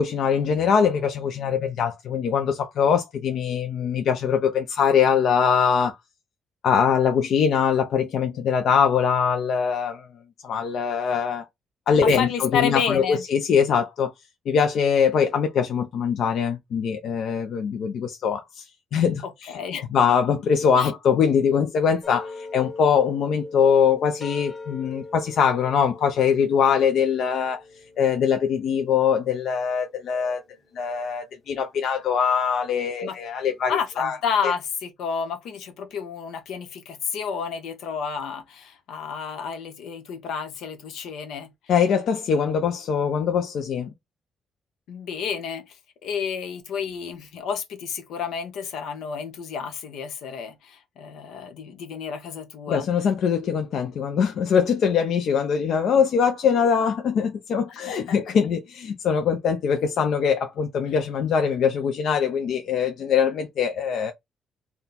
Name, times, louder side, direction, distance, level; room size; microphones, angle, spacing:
voice 1, 0.0-6.0 6.6-10.1 10.4-11.5 11.9-14.1 14.5-18.6 18.9-19.5 19.9-27.6 28.0-30.4 30.7-34.2 34.4-34.5 41.7-43.9 52.7-64.1, left 7 dB, 60° left, 0.5 m, -22 dB
voice 2, 12.2-13.2 19.2-19.9 20.8-20.9 33.0-33.2 33.7-41.5 44.9-45.8 46.0-52.9 57.7-58.3, left 6 dB, 80° left, 1.0 m, -30 dB
sound 1, 22.0-31.2, left 3 dB, 25° left, 1.4 m, -42 dB
3.7 x 2.3 x 4.0 m
cardioid pair, 145°, 0 cm